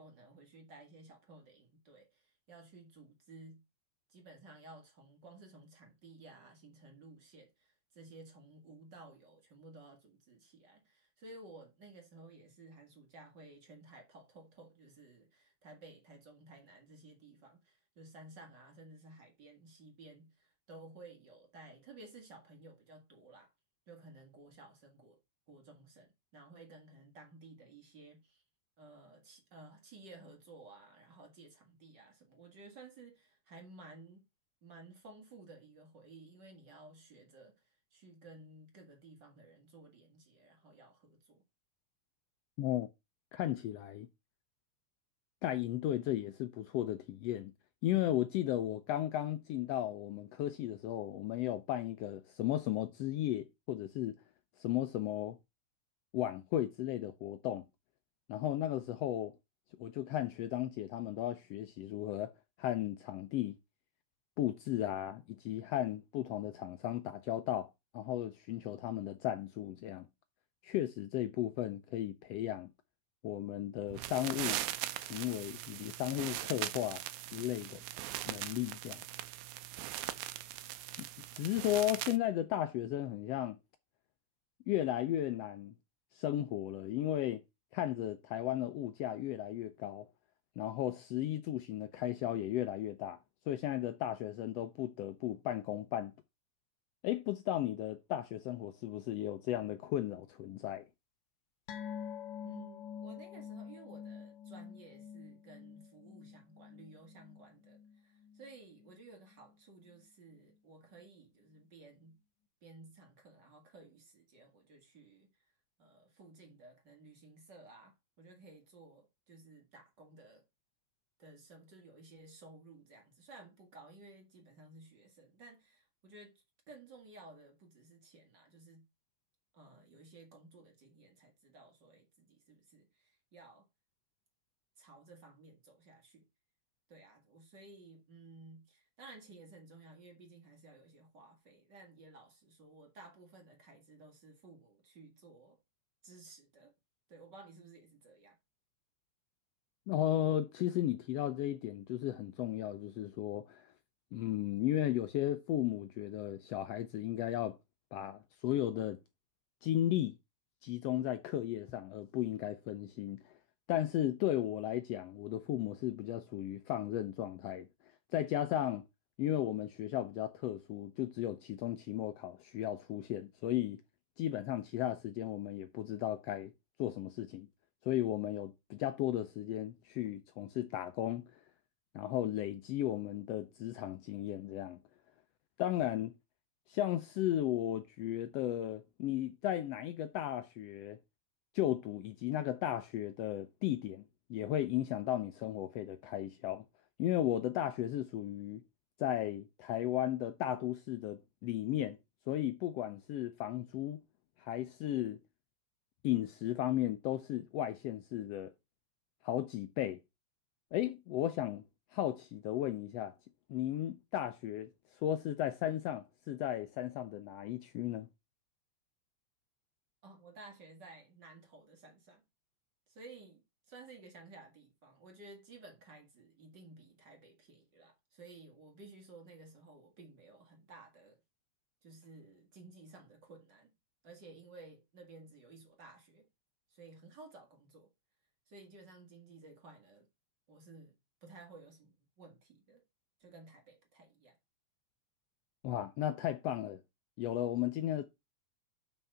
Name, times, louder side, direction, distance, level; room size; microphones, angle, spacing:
voice 1, 0.0-3.6 4.1-23.5 23.9-25.2 25.5-28.4 28.8-34.3 34.6-41.4 102.4-112.2 112.6-115.5 115.8-120.4 121.2-128.9 129.5-133.7 134.8-136.3 136.9-145.6 146.0-146.7 147.1-148.4 220.0-222.2 222.9-231.2 231.8-233.7 234.0-236.3 236.7-237.9 238.5-240.1 240.5-241.0 241.2-242.8 243.2-244.4, right 2 dB, 40° right, 2.1 m, -56 dB
voice 2, 42.6-42.9 43.3-44.1 45.4-47.5 47.8-54.2 54.6-55.4 56.1-57.7 58.3-59.3 59.8-62.3 62.6-63.6 64.4-67.7 67.9-70.1 70.6-72.7 73.2-74.6 75.0-77.0 77.3-77.8 78.3-79.0 81.0-81.1 81.3-83.6 84.7-85.7 86.1-87.4 87.7-90.0 90.6-93.2 93.5-96.1 97.0-100.8 149.9-153.7 154.1-157.5 157.9-159.0 159.6-160.1 160.6-163.3 163.7-167.7 168.1-168.8 169.2-173.8 174.2-176.5 176.8-177.5 177.9-181.3 181.9-184.8 185.6-186.1 186.7-191.0 191.5-194.0 194.3-196.6 197.0-198.6 199.0-202.0 202.3-204.0 204.4-205.2 206.0-208.5 209.2-210.0 210.7-211.6 211.9-213.1 213.5-214.7 215.0-218.1 245.6-246.8 247.2-248.0, left 12 dB, 85° left, 1.4 m, -35 dB
sound 1, 73.9-82.2, right 14 dB, 85° right, 2.1 m, -40 dB
sound 2, 101.7-108.5 108.8-109.0 109.4-109.5, left 8 dB, 65° left, 1.5 m, -47 dB
5.8 x 5.3 x 5.5 m
omnidirectional pair, 3.4 m